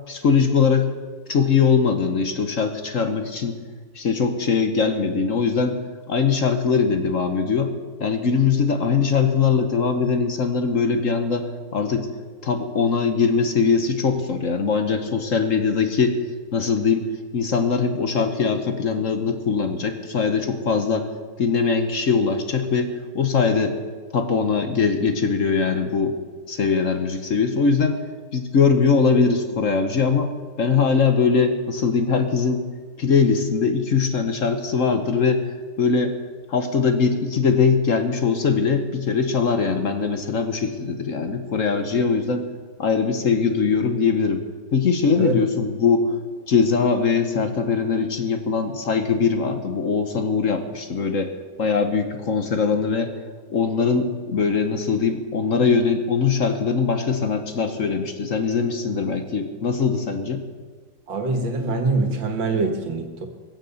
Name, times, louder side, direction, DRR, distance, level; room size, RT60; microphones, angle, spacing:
voice 1, 0.1-0.9 1.3-3.6 3.9-5.8 6.1-7.7 8.0-12.1 12.4-16.2 16.5-17.1 17.3-21.1 21.4-23.8 24.1-26.1 26.5-28.0 28.3-30.3 30.6-32.6 33.0-35.4 35.8-36.1 36.5-42.4 42.8-44.4 44.7-46.1 46.5-51.3 51.6-53.1 53.5-60.4, left 5 dB, 50° left, 7 dB, 1.2 m, -21 dB
voice 2, 61.1-63.3, right 3 dB, 85° right, 5 dB, 2.4 m, -24 dB
22.5 x 7.9 x 7.1 m, 1.5 s
omnidirectional pair, 2.0 m